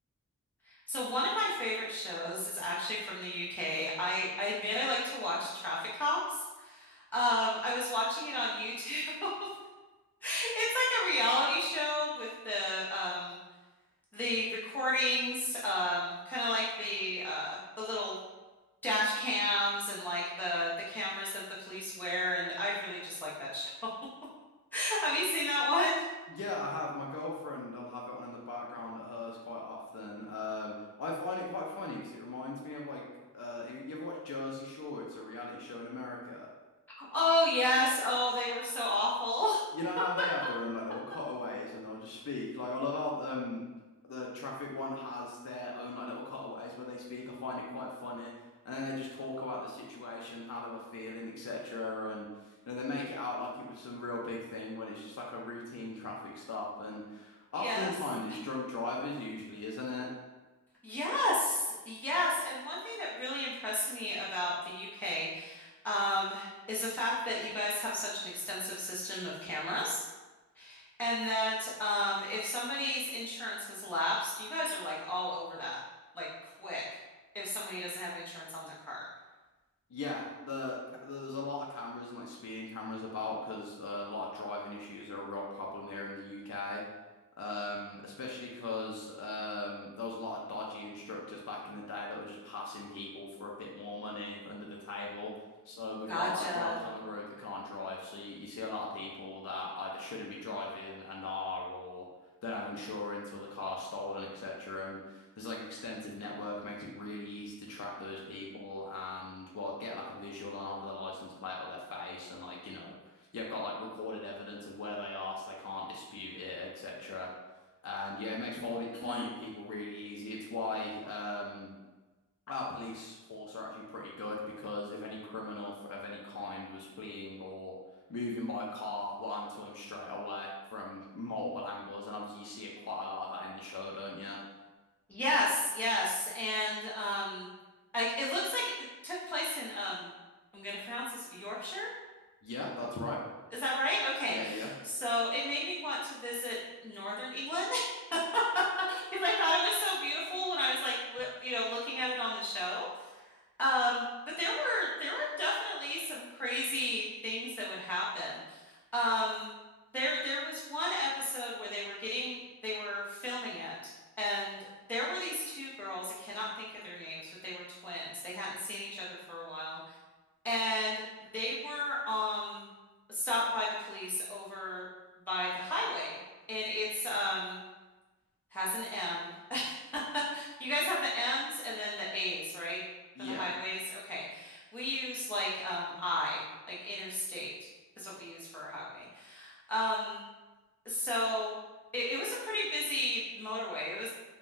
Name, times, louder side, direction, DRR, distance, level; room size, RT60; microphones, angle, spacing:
voice 1, 0.7-9.5 10.2-13.4 14.1-18.2 18.8-23.7 24.7-26.1 37.0-39.6 57.6-57.9 60.8-70.0 70.6-75.8 76.1-76.8 77.3-79.0 96.1-96.7 119.0-119.3 135.1-137.5 137.9-138.6 139.0-140.1 140.5-141.9 143.6-147.8 148.1-152.9 153.6-154.0 154.4-159.5 159.9-163.9 164.2-164.6 164.9-169.8 170.4-172.7 173.1-174.8 175.3-176.2 176.5-177.6 178.5-182.8 183.3-187.7 188.0-190.2 190.8-191.5 191.9-194.1, left 1 dB, 10° left, -7 dB, 0.7 m, -33 dB
voice 2, 26.3-33.0 33.3-36.5 39.7-43.6 44.0-48.3 48.6-52.3 52.7-60.1 79.9-80.8 81.0-86.8 87.4-95.3 95.7-102.0 102.4-117.3 117.8-121.7 122.5-127.7 128.1-134.4 142.4-143.2 144.3-144.7 183.2-183.5, left 2 dB, 80° left, -2 dB, 0.4 m, -39 dB
3.5 x 2.1 x 2.5 m, 1.2 s
head